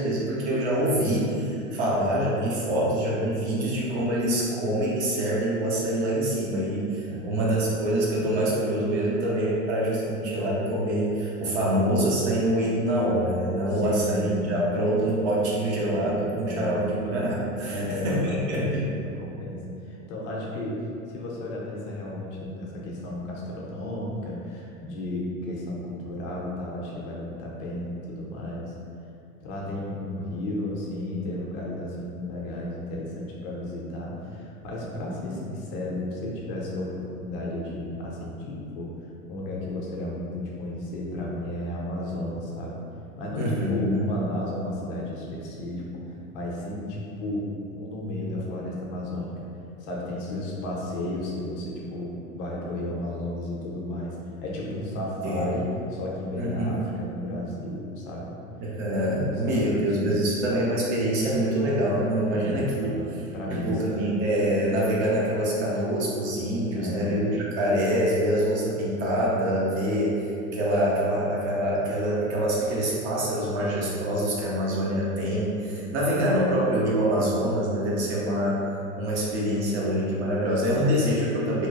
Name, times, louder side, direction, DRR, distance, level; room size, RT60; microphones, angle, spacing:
voice 1, 0.0-18.9 43.3-44.1 55.2-55.7 56.4-56.8 58.6-62.9 63.5-70.2 70.5-78.6 79.0-81.7, right 1 dB, 55° right, -5 dB, 0.8 m, -25 dB
voice 2, 13.8-14.7 15.8-16.8 17.6-20.8 21.1-28.7 29.4-36.9 37.2-38.9 39.3-42.8 43.2-49.5 49.8-54.2 54.4-55.6 55.9-58.3 59.0-60.2 62.3-64.1 66.7-67.3 76.1-76.4, left 1 dB, 45° left, -3 dB, 0.5 m, -33 dB
2.8 x 2.2 x 2.4 m, 2.5 s
figure-of-eight pair, 85°, 41 cm